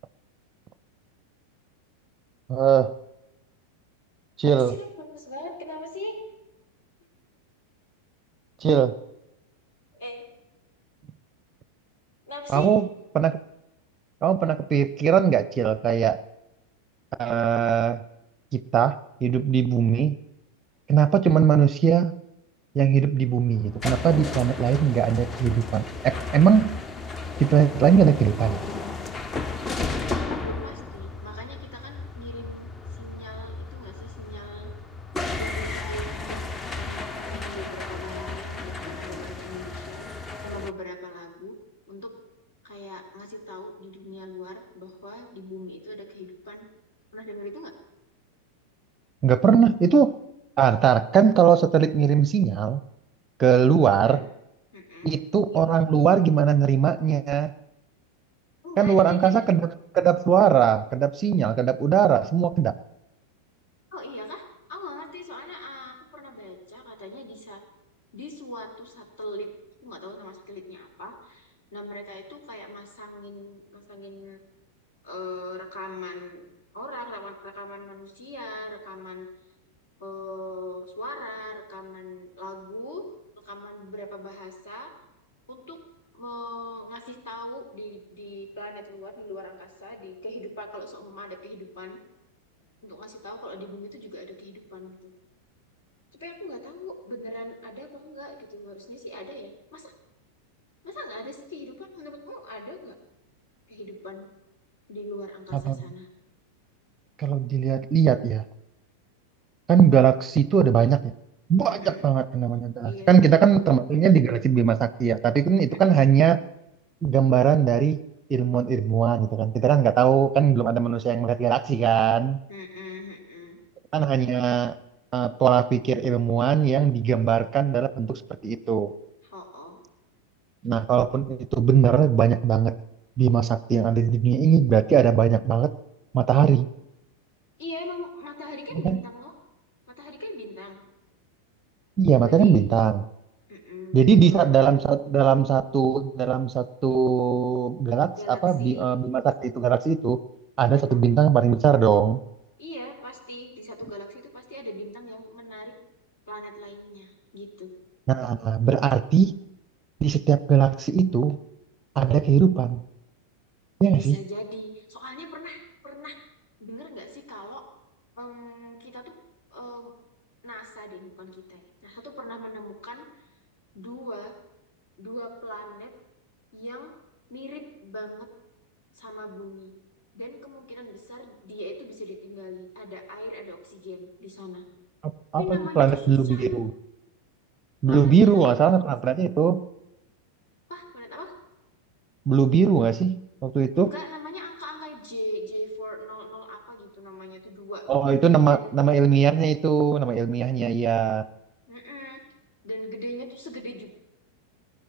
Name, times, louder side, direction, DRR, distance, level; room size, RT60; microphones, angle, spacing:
voice 1, 2.5-2.9 4.4-4.7 8.6-8.9 12.5-12.9 13.1-13.4 14.2-16.2 17.2-18.0 18.5-19.0 19.2-20.2 20.9-22.1 22.7-26.7 27.4-28.6 49.2-50.2 50.6-52.8 53.4-54.2 55.0-57.5 58.8-62.7 105.7-105.8 107.2-108.4 109.7-111.1 111.5-116.4 117.0-118.0 118.3-122.4 123.9-124.8 125.1-128.9 130.6-132.8 133.2-135.7 136.1-136.7 138.8-139.0 142.0-143.0 143.9-150.2 150.6-152.2 158.1-159.3 160.0-161.4 162.0-162.8 163.8-164.2 185.3-186.7 187.8-189.6 192.3-193.9 197.9-201.2, right 8 dB, 25° right, 16 dB, 0.6 m, -20 dB
voice 2, 4.4-6.2 9.9-10.2 12.3-12.7 30.1-34.7 35.4-36.4 36.8-40.0 40.4-41.5 41.9-42.1 42.6-46.7 47.1-47.7 53.9-54.3 54.7-55.1 58.6-59.4 63.9-67.6 68.1-69.5 69.8-74.4 75.0-76.4 76.7-79.3 80.0-83.0 83.4-84.9 85.5-85.8 86.1-92.0 92.8-95.1 96.1-99.9 100.8-102.9 103.7-104.3 104.9-106.1 111.7-112.0 112.8-113.5 115.7-116.1 122.5-123.6 129.2-129.8 137.6-139.3 139.9-140.8 142.2-142.5 143.5-144.9 148.2-148.9 150.7-151.1 152.6-155.7 156.3-157.7 163.9-166.2 166.6-167.6 168.2-169.2 169.5-169.9 170.4-173.2 173.7-174.3 175.0-175.9 176.5-176.9 177.3-178.3 179.0-179.7 180.1-184.6 185.4-186.5 187.9-188.5 190.7-191.3 193.7-197.9 198.4-198.7 201.7-202.2 202.6-203.9, left 1 dB, 60° left, 4 dB, 3.5 m, -39 dB
sound 1, 23.2-40.7, left 3 dB, 15° left, 0.6 m, -34 dB
19.5 x 11.0 x 4.4 m, 0.88 s
figure-of-eight pair, 90°, 0 cm